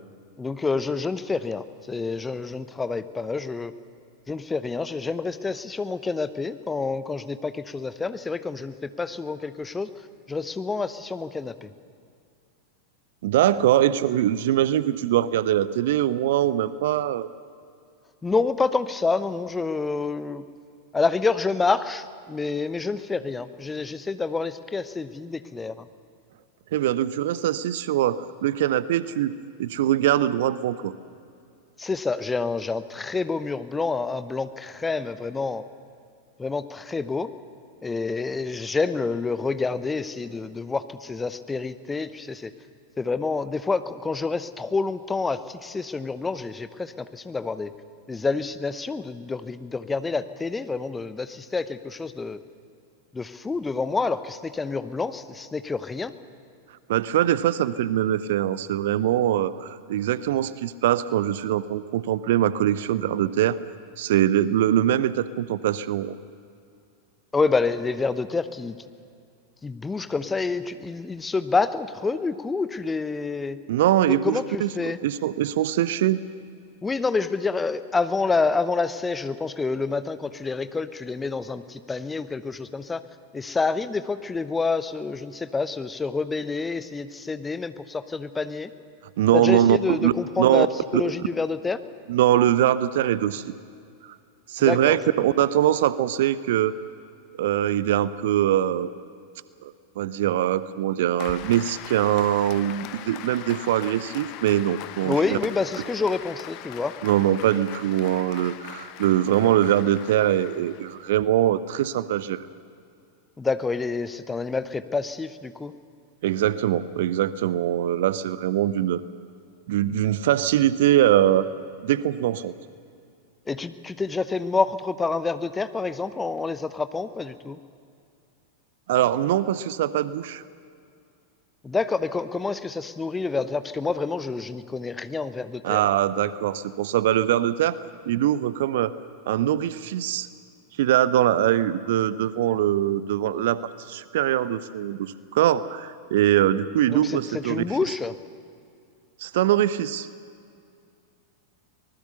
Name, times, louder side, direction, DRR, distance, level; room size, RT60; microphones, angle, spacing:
voice 1, 0.4-3.7 4.3-9.9 10.3-11.7 18.2-20.4 20.9-25.9 31.8-35.6 36.4-37.3 37.8-42.5 43.0-47.7 48.1-52.4 53.1-56.1 67.3-68.8 69.6-73.6 74.1-75.0 76.8-83.0 83.3-88.7 89.3-91.8 94.6-95.0 105.0-106.9 113.4-115.7 123.5-127.6 131.6-136.3 146.9-148.1, left 4 dB, 10° left, 12 dB, 0.9 m, -28 dB
voice 2, 13.2-17.3 26.7-29.3 29.6-30.9 56.9-63.6 64.0-66.1 73.7-74.7 75.0-76.2 89.2-90.1 90.4-90.7 90.9-91.0 92.1-93.5 94.5-96.7 97.4-98.9 99.6-105.4 107.0-112.4 116.2-119.0 119.7-121.5 121.8-122.5 128.9-130.4 135.6-138.9 139.3-140.3 140.8-147.6 149.2-150.1, right 12 dB, 55° right, 17 dB, 0.6 m, -22 dB
Applause, 101.2-111.3, left 13 dB, 40° left, 1.0 m, -41 dB
24.5 x 20.0 x 6.8 m, 2.3 s
figure-of-eight pair, 90°, 0 cm